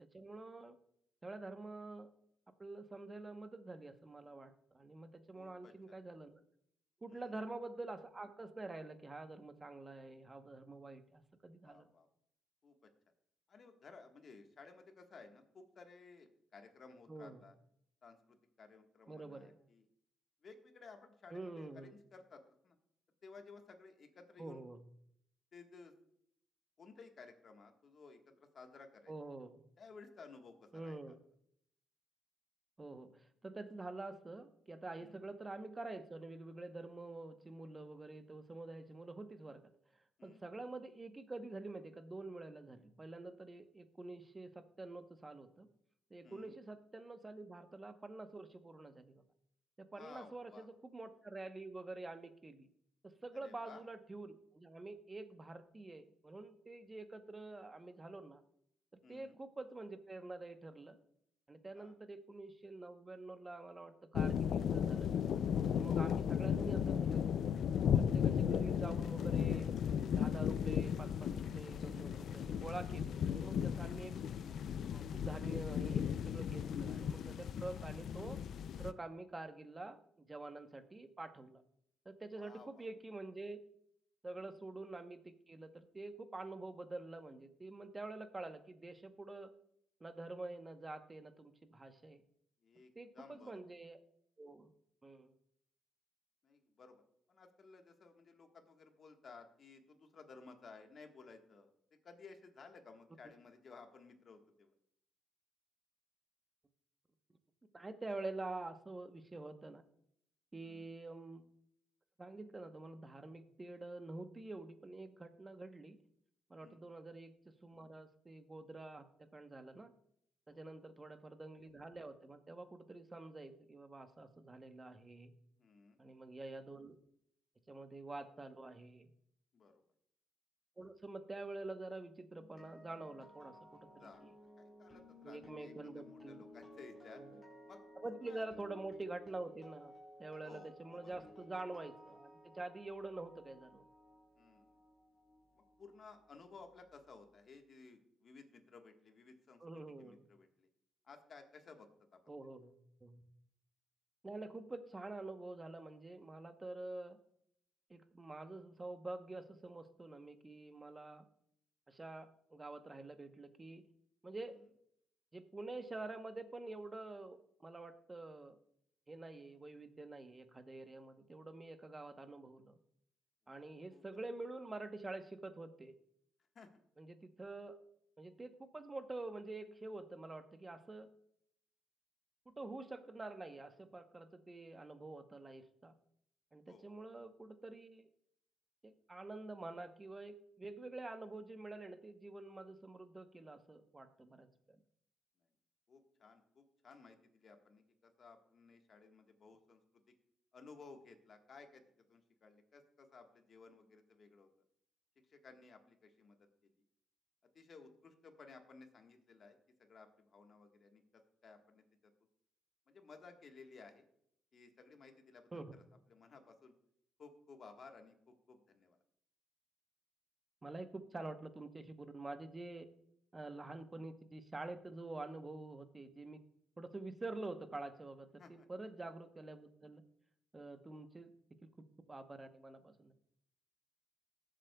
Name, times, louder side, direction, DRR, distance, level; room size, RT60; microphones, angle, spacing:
voice 1, 0.1-0.8 1.2-2.1 2.6-6.4 7.0-11.9 17.1-17.4 19.1-19.6 21.3-21.9 24.4-24.8 29.1-29.6 30.7-31.2 32.8-39.7 40.2-45.7 46.1-49.2 49.8-52.7 53.0-58.4 59.1-61.0 61.5-65.2 65.7-67.3 67.9-69.7 70.1-74.1 74.9-78.4 78.8-81.6 82.0-83.6 84.2-89.5 90.0-92.2 92.9-94.0 94.4-94.7 95.0-95.3 107.7-109.8 110.5-111.5 112.2-116.0 116.5-119.9 120.5-125.3 126.0-127.0 127.7-129.1 130.8-134.3 135.2-136.4 137.2-137.4 138.0-139.9 140.2-143.8 149.6-150.2 152.3-153.2 154.2-157.2 157.9-161.2 161.9-163.9 164.2-164.6 165.3-168.6 169.1-172.8 173.5-175.9 177.0-177.8 178.2-181.1 182.5-185.9 186.5-188.1 188.8-194.5 215.5-215.7 220.6-222.9 223.3-226.4 226.8-230.0 230.5-231.3 231.6-231.7 232.1-233.1, right 2 dB, 25° right, 9 dB, 0.9 m, -47 dB
voice 2, 5.3-6.0 7.1-7.3 11.6-12.1 12.6-12.9 13.5-17.5 18.0-19.9 20.4-22.8 23.2-24.6 25.5-25.9 26.8-29.1 29.8-31.0 35.0-35.2 40.2-40.4 46.2-46.5 49.9-50.7 53.3-53.8 59.0-59.4 61.7-61.9 65.9-66.1 82.3-82.9 84.4-84.5 92.6-93.6 96.4-97.0 97.3-101.7 102.0-104.7 110.6-110.9 116.6-116.8 120.5-120.7 125.6-126.0 129.5-129.8 134.0-134.3 134.6-137.2 137.7-138.4 140.4-141.3 144.3-144.7 145.5-150.7 151.0-152.4 173.5-174.0 176.5-176.8 186.7-186.9 195.9-200.1 200.5-201.8 202.1-204.5 205.3-206.4 207.5-212.1 212.9-214.1 214.5-215.8 216.1-216.7 217.2-219.0 228.4-228.7, left 4 dB, 50° left, 5 dB, 1.4 m, -58 dB
sound 1, 64.1-78.9, left 8 dB, 65° left, 0.4 m, -35 dB
sound 2, 132.3-146.4 146.7-147.0, left 1 dB, 15° left, 4.6 m, -58 dB
20.0 x 7.6 x 2.3 m, 0.70 s
cardioid pair, 90°, 0 cm